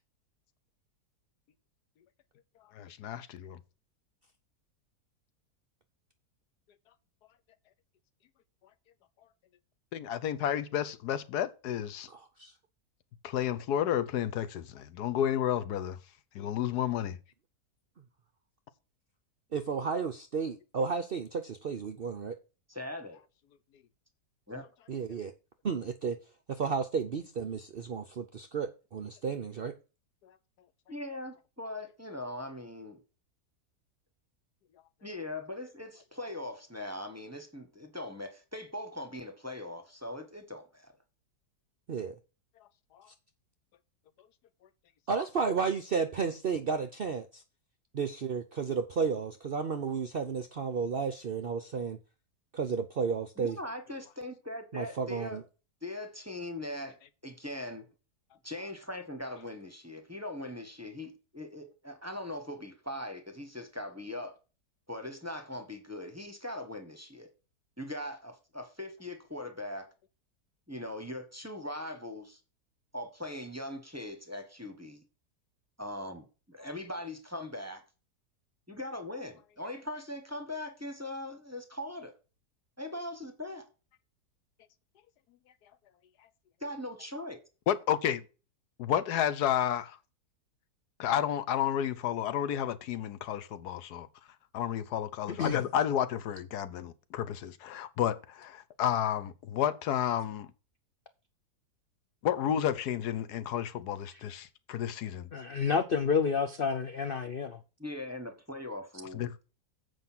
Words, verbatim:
That's nasty, bro. I think I think Tyreek's best best bet is play in Florida or play in Texas. Don't go anywhere else, brother. You're gonna lose more money. If Ohio State, Ohio State and Texas plays week one, right? Saturday. Yeah, yeah, yeah. Hmm, if they if Ohio State beats them, it's it's gonna flip the script on the standings, right? Yeah, but you know, I mean, yeah, but it's it's playoffs now. I mean, it's it don't matter. They both gonna be in the playoffs, so it it don't matter. Yeah. Oh, that's probably why you said Penn State got a chance this year because of the playoffs. Because I remember we was having this convo last year, and I was saying because of the playoffs, they. No, I just think that, that they're, they're a team that, again, James Franklin got to win this year. If he don't win this year, he it, it, I don't know if he'll be fired because he's just got re-up. But it's not going to be good. He's got to win this year. You got a, a fifth-year quarterback. You know, your two rivals are playing young kids at Q B. Um, everybody's come back. You got to win. The only person that come back is uh is Carter. Everybody else is back. Got no choice. What? Okay. What has uh? I don't. I don't really follow. I don't really have a team in college football, so I don't really follow college. I just. I just watch it for gambling purposes. But um, what um. What rules have changed in, in college football this this for this season? Uh, nothing really outside of the N I L. Yeah, and the playoff rules.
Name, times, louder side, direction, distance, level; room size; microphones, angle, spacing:
voice 1, 2.7-3.6 9.9-12.1 13.2-16.0 16.3-17.2 42.9-43.0 87.7-88.2 88.8-90.0 91.0-94.1 94.5-100.5 102.2-105.3 109.1-109.3, left 10 dB, 75° left, 1.3 m, -31 dB
voice 2, 12.1-12.5 19.5-22.4 24.9-25.3 25.6-26.2 26.5-29.7 41.9-42.2 45.1-47.4 47.9-52.0 52.5-53.6 54.7-55.4, right 5 dB, 55° right, 0.6 m, -32 dB
voice 3, 22.7-23.2 24.5-24.7 30.9-33.0 35.0-40.9 53.4-55.4 55.8-57.0 57.2-57.9 58.4-64.4 64.9-67.3 67.8-69.9 70.7-72.4 72.9-75.0 75.8-77.8 78.7-82.1 82.8-83.7 86.6-87.4 107.8-109.4, left 1 dB, 10° right, 1.1 m, -40 dB
voice 4, 105.3-107.6, left 5 dB, 50° left, 0.6 m, -29 dB
7.8 x 5.3 x 5.8 m
omnidirectional pair, 1.7 m